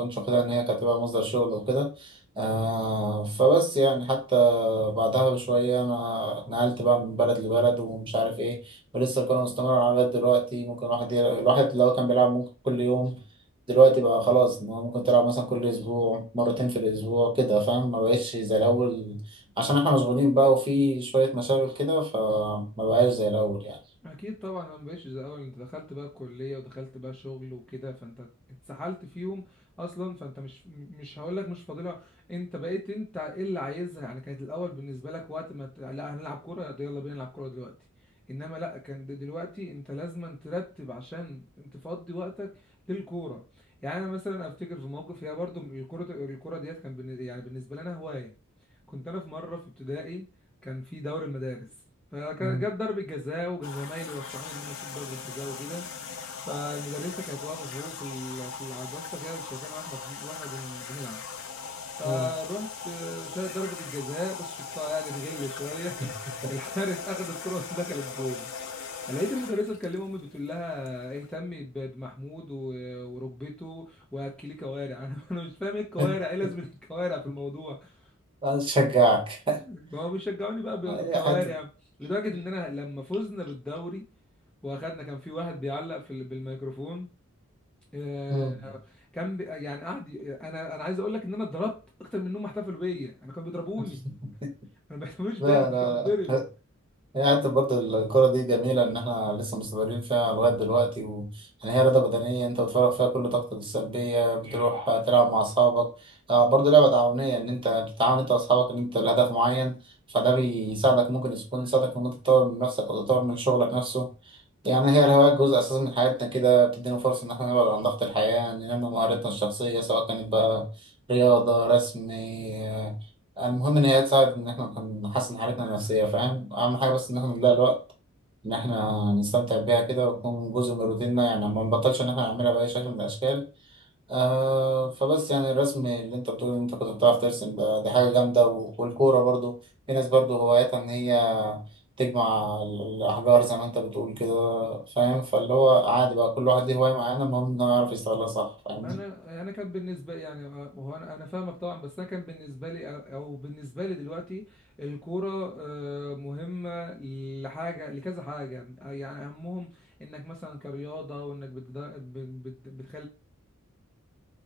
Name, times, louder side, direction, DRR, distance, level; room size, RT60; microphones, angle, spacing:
voice 1, 0.0-2.1 2.4-13.2 13.7-19.2 19.6-23.8 52.4-52.6 62.0-62.3 76.0-76.1 78.4-79.6 80.9-81.4 88.3-88.5 94.4-94.5 95.4-96.0 96.3-96.4 97.1-105.9 106.3-109.8 110.1-114.1 114.6-120.7 121.1-123.0 123.4-127.8 128.4-133.4 134.1-139.5 139.9-141.6 142.0-149.0, right 2 dB, 25° right, 2 dB, 0.8 m, -24 dB
voice 2, 24.0-37.7 38.3-48.3 48.9-50.2 50.6-51.7 52.1-61.2 61.9-78.1 79.6-81.7 82.0-84.0 84.6-87.1 87.9-94.1 94.9-96.4 148.8-163.1, left 2 dB, 5° left, -2 dB, 0.4 m, -36 dB
sound 1, 53.6-71.3, left 5 dB, 70° left, 0.5 m, -40 dB
3.8 x 2.0 x 3.8 m, 0.33 s
head